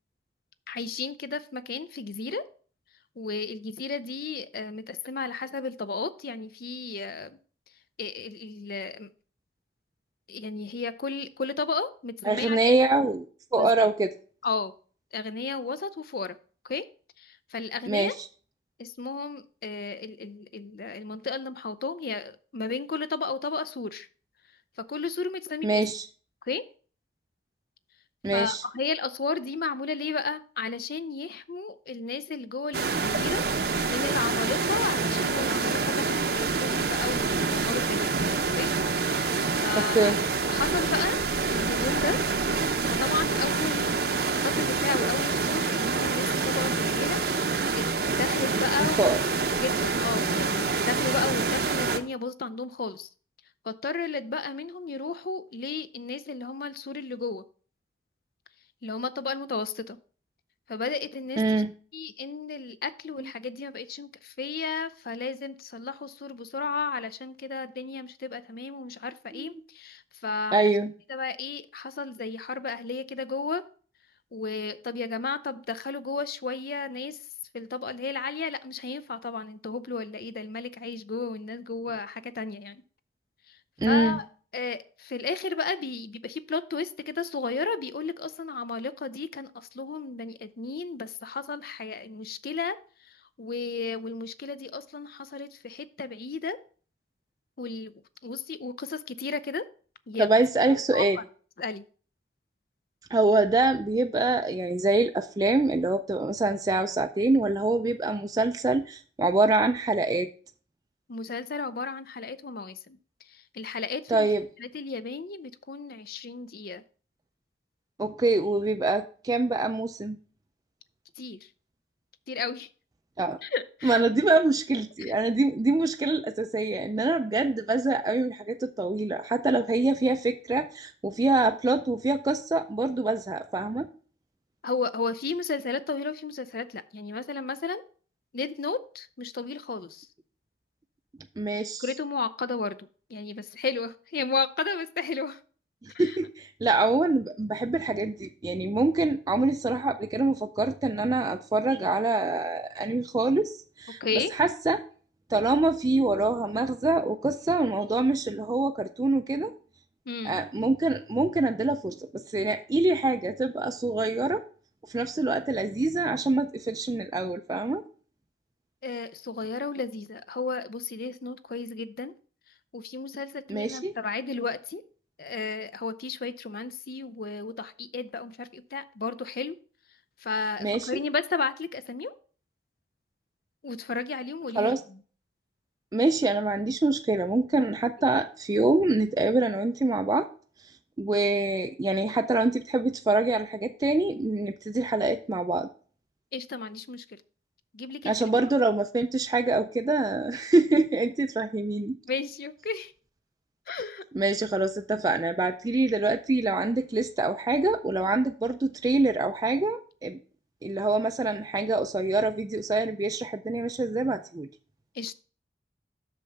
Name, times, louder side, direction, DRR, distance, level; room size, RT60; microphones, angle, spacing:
voice 1, 0.7-2.4 3.2-7.4 8.0-9.1 10.3-12.7 13.6-13.9 14.4-14.7 15.1-16.3 16.6-16.9 17.2-18.1 18.8-24.1 24.9-25.8 26.5-26.6 28.3-33.4 33.9-38.1 38.5-38.7 39.1-39.3 39.6-40.1 40.5-41.2 41.5-42.2 42.9-44.0 44.3-47.2 47.7-47.9 48.2-49.2 49.5-53.1 53.6-57.4 58.8-60.0 60.7-61.4 61.9-70.7 71.1-73.6 74.3-77.2 77.5-82.8 83.5-83.6 83.9-84.3 84.5-92.8 93.4-96.6 97.6-99.6 100.1-100.3 100.9-101.2 101.6-101.8 111.1-113.0 113.3-114.3 114.6-116.8 121.2-121.4 122.3-122.7 123.4-124.0 125.0-125.1 134.6-137.8 138.3-140.1 141.8-142.8 143.1-145.4 145.9-146.2 154.0-154.3 160.1-160.4 168.8-172.1 172.7-174.8 175.2-179.6 180.2-182.1 183.6-185.0 196.3-197.2 197.7-198.3 202.0-202.9 203.7-204.0 214.9-215.1, left 4 dB, 55° left, 14 dB, 0.5 m, -33 dB
voice 2, 12.2-13.3 13.5-14.1 17.9-18.3 25.6-26.1 28.2-28.6 39.7-40.2 48.8-49.2 61.4-61.7 69.3-69.5 70.5-70.9 83.8-84.2 100.2-101.2 103.1-110.3 114.1-114.4 118.0-120.2 123.2-123.4 123.8-133.9 141.4-141.8 145.8-154.0 154.3-154.8 155.3-159.5 160.2-164.4 164.9-167.8 173.5-173.9 180.6-180.9 184.6-184.8 185.9-190.3 191.0-195.7 198.0-202.0 204.1-210.2 210.6-214.5, right 2 dB, 20° right, 6 dB, 0.3 m, -25 dB
sound 1, 32.7-52.0, right 4 dB, 55° right, 0.6 m, -27 dB
6.5 x 5.2 x 5.7 m, 0.41 s
head